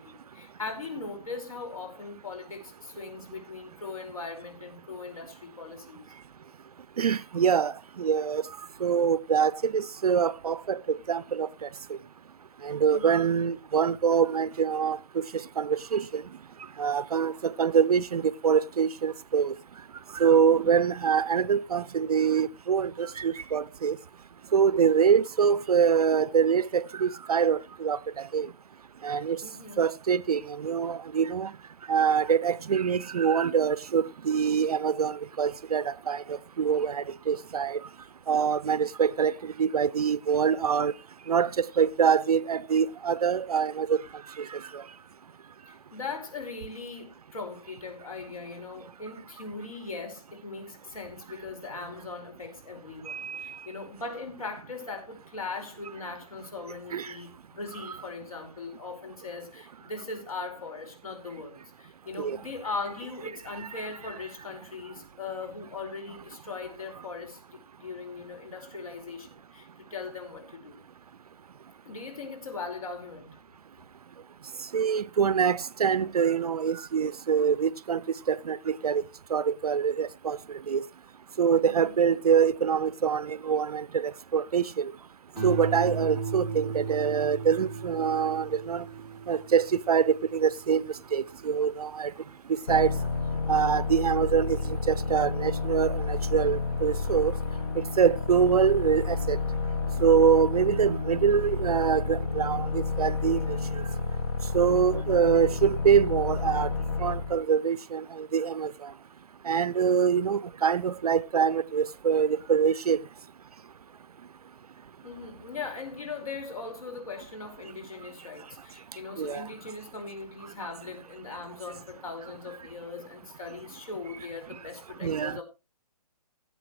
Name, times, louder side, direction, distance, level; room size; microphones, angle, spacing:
voice 1, 0.0-6.1 12.9-13.3 20.5-20.8 29.4-29.8 45.7-70.8 71.8-73.4 81.6-81.9 85.8-86.1 115.0-125.4, left 4 dB, 60° left, 4.7 m, -39 dB
voice 2, 7.0-8.4 8.8-11.7 12.6-15.2 15.6-16.2 16.8-19.5 20.1-24.0 24.5-28.5 29.0-29.4 29.8-31.5 31.9-36.2 36.6-37.8 38.3-40.9 41.3-44.0 44.4-44.8 53.1-53.5 56.9-57.1 62.2-62.4 63.6-63.7 74.7-78.0 78.3-79.0 79.3-80.4 80.7-80.8 81.4-84.9 85.4-88.8 89.3-92.1 92.7-92.9 93.5-97.3 98.0-99.4 100.0-103.6 104.5-106.7 107.0-108.9 109.5-113.0 119.2-119.5 125.0-125.4, right 7 dB, 70° right, 0.5 m, -25 dB
sound 1, 85.3-91.9 92.3-92.8, right 4 dB, ahead, 3.6 m, -36 dB
sound 2, 92.7-107.4, left 4 dB, 40° left, 1.2 m, -30 dB
18.0 x 8.1 x 3.1 m
hypercardioid pair, 175°, 20 cm